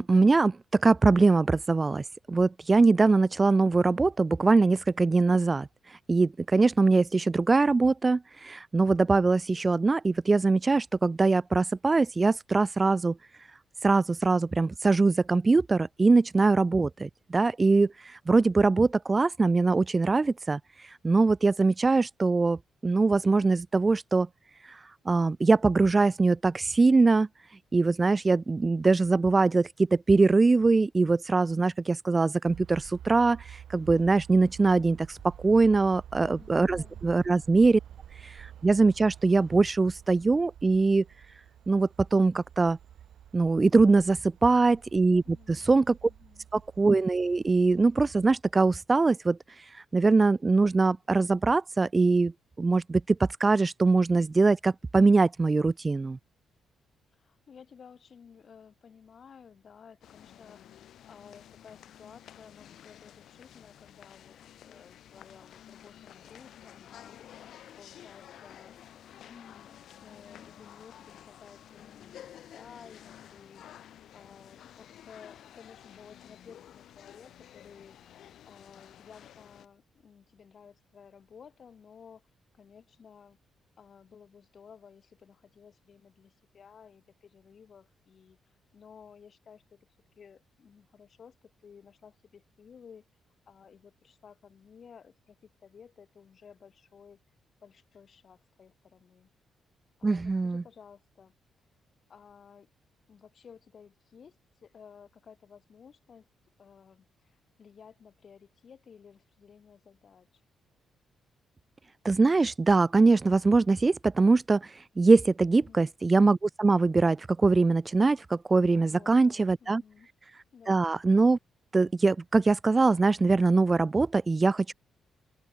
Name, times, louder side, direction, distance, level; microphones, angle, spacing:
voice 1, 0.0-13.1 13.8-24.3 24.7-24.8 25.1-27.3 27.7-37.8 38.2-41.0 41.7-42.8 43.3-46.0 46.5-49.4 49.9-52.3 52.6-56.2 100.0-100.6 112.0-119.8 120.7-121.4 121.7-124.7, right 3 dB, 20° right, 0.5 m, -23 dB
sound 1, 32.4-48.4, right 10 dB, 70° right, 5.8 m, -49 dB
voice 2, 36.2-37.0 45.2-45.7 46.0-46.5 57.1-68.8 69.3-73.8 74.1-78.0 78.5-82.2 82.5-83.4 83.8-88.4 88.7-89.9 90.2-93.0 93.5-97.2 97.6-99.3 100.0-101.3 102.1-102.7 103.1-106.3 106.6-110.3 115.5-115.9 118.7-120.1 120.5-120.8, left 7 dB, 45° left, 4.8 m, -54 dB
sound 2, 60.0-79.7, left 11 dB, 75° left, 2.2 m, -51 dB
cardioid pair, 135°, 0 cm